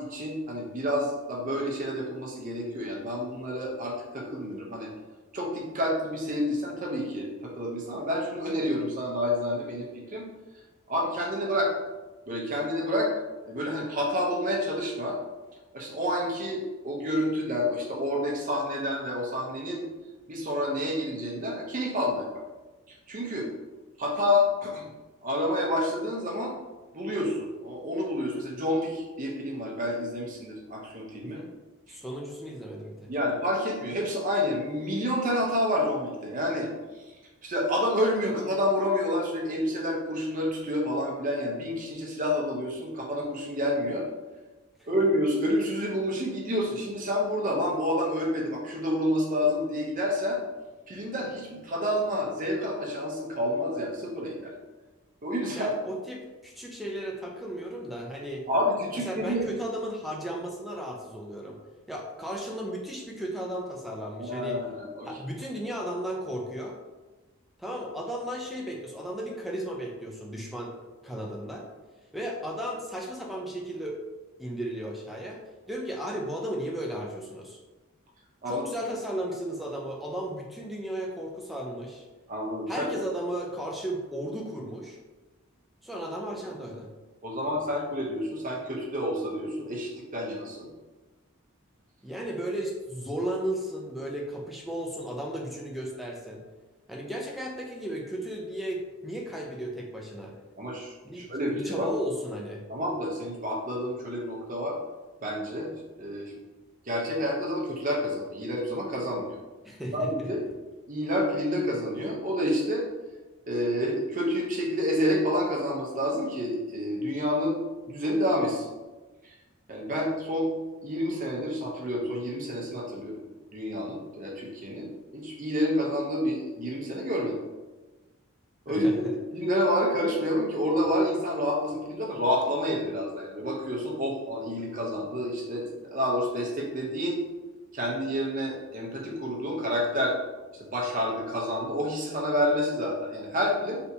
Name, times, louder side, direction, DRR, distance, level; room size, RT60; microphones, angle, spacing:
voice 1, 0.0-4.9 5.3-10.3 10.9-11.8 12.3-13.1 13.4-15.2 15.7-19.8 20.3-22.4 23.1-23.5 24.0-24.9 25.2-26.5 26.9-31.4 33.1-36.7 37.4-44.0 44.9-50.4 50.9-54.5 55.2-55.7 58.5-59.4 64.2-65.1 78.4-78.6 82.3-82.9 87.2-90.7 100.6-101.9 102.7-104.8 105.2-105.7 106.0-106.3 106.9-109.4 109.9-110.4 110.9-112.9 113.5-117.6 117.9-118.7 119.2-119.3 119.7-120.5 120.8-123.2 123.5-127.4 128.7-129.0 129.3-137.2 137.7-140.1 140.6-143.8, left 1 dB, 40° right, -1 dB, 0.7 m, -29 dB
voice 2, 31.2-31.5 31.9-33.1 44.8-44.9 55.6-58.4 59.0-61.6 61.9-64.6 65.0-66.7 67.6-70.8 71.0-71.7 72.1-74.0 74.4-75.4 75.7-77.6 78.5-82.0 82.7-85.0 85.8-86.9 92.0-96.4 96.9-100.3 101.0-102.6 109.6-110.3 128.7-128.9, right 1 dB, ahead, -1 dB, 0.4 m, -35 dB
3.4 x 2.7 x 2.7 m, 1.2 s
head